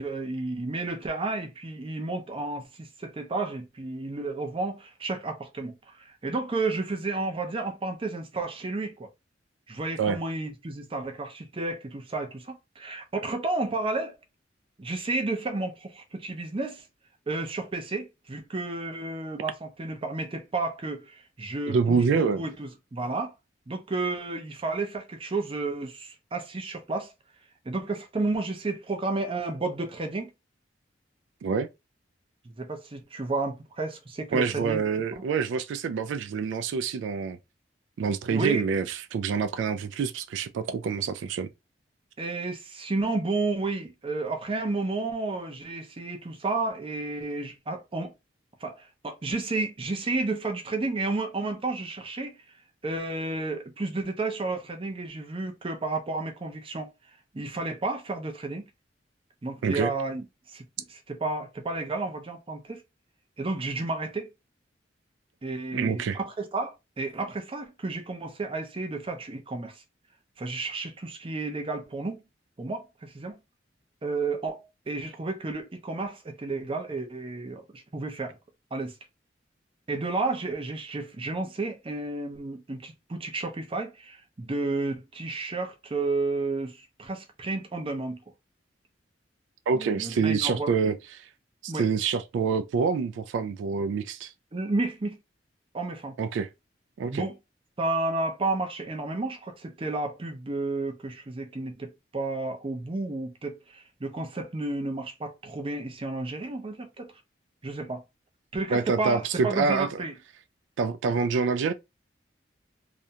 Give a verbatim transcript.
euh, il met le terrain et puis il monte en six sept étages et puis il revend chaque appartement. Et donc, euh, je faisais, on va dire, en parenthèse, un stage chez lui, quoi. Je voyais Ouais. comment il faisait ça avec l'architecte et tout ça et tout ça. Entre-temps, en parallèle, j'essayais de faire mon propre petit business euh, sur P C, vu que euh, ma santé ne permettait pas que je De bouge bouger, ouais. beaucoup et tout ça. Voilà. Donc, euh, il fallait faire quelque chose euh, assis sur place. Et donc, à un certain moment, j'essayais de programmer un bot de trading. Ouais. Je ne sais pas si tu vois à peu près ce que c'est que le Ouais, je vois, trading, et euh, cetera. ouais, je vois ce que c'est. Bah, en fait, je voulais me lancer aussi dans, dans le trading, Oui. mais faut que j'en apprenne un peu plus parce que je sais pas trop comment ça fonctionne. Et sinon, bon, oui, euh, après un moment, euh, j'ai essayé tout ça et j- ah, en- enfin, en- j'essayais, j'essayais de faire du trading et en, me- en même temps, je cherchais euh, plus de détails sur le trading et j'ai vu que par rapport à mes convictions, il fallait pas faire de trading. Donc, il y Ok. a, c'est- c'était pas, c'était pas légal, on va dire en parenthèse. Et donc, j'ai dû m'arrêter. Et Ok. après ça, et après ça que j'ai commencé à essayer de faire du e-commerce. Enfin, j'ai cherché tout ce qui est légal pour nous, pour moi précisément. Euh, en- et j'ai trouvé que le e-commerce était légal et, et je pouvais faire quoi, à l'aise. Et de là, j'ai j'ai- j'ai- j'ai lancé un- une petite boutique Shopify de t-shirts euh, presque print on demand, quoi. Ok. Euh, le C'était gars, des il t-shirts, envoie. euh, c'était Oui, des t-shirts pour, euh, pour hommes ou pour femmes, pour euh, mixte. mix, mix, hommes et femmes. Ok. Ok. Bon, ça n'a pas marché énormément. Je crois que c'était la pub euh, que je faisais qui n'était pas au bout, ou peut-être le concept ne, ne marche pas trop bien ici en Algérie, on va dire, peut-être. Je sais pas. En tous les cas, Ouais, c'était t'as, t'as, pas, parce c'était que, pas dans un ah, autre ah, pays. t'as, t'as vendu en Algérie?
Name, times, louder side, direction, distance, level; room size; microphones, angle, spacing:
voice 1, 0.0-9.1 9.7-14.2 14.8-16.8 17.3-23.3 23.7-27.1 27.7-30.3 32.6-34.9 35.2-35.3 38.3-38.7 42.2-48.1 48.6-52.4 52.8-56.9 57.3-58.7 59.4-60.6 60.9-62.8 63.4-64.3 65.4-69.8 70.4-72.2 72.6-73.3 74.0-78.4 78.7-79.0 79.9-88.2 89.7-90.7 91.7-91.9 94.5-95.2 95.7-96.2 97.0-97.3 97.8-107.1 107.6-108.0 108.5-110.1, right 3 dB, 30° right, 0.5 m, -32 dB
voice 2, 21.7-22.4 31.4-31.7 34.3-37.4 38.0-41.5 59.6-59.9 65.7-66.2 89.7-91.3 91.6-94.3 96.2-96.5 97.0-97.2 108.7-110.0 110.8-111.7, right 5 dB, 85° right, 0.3 m, -26 dB
2.4 x 2.1 x 2.7 m
head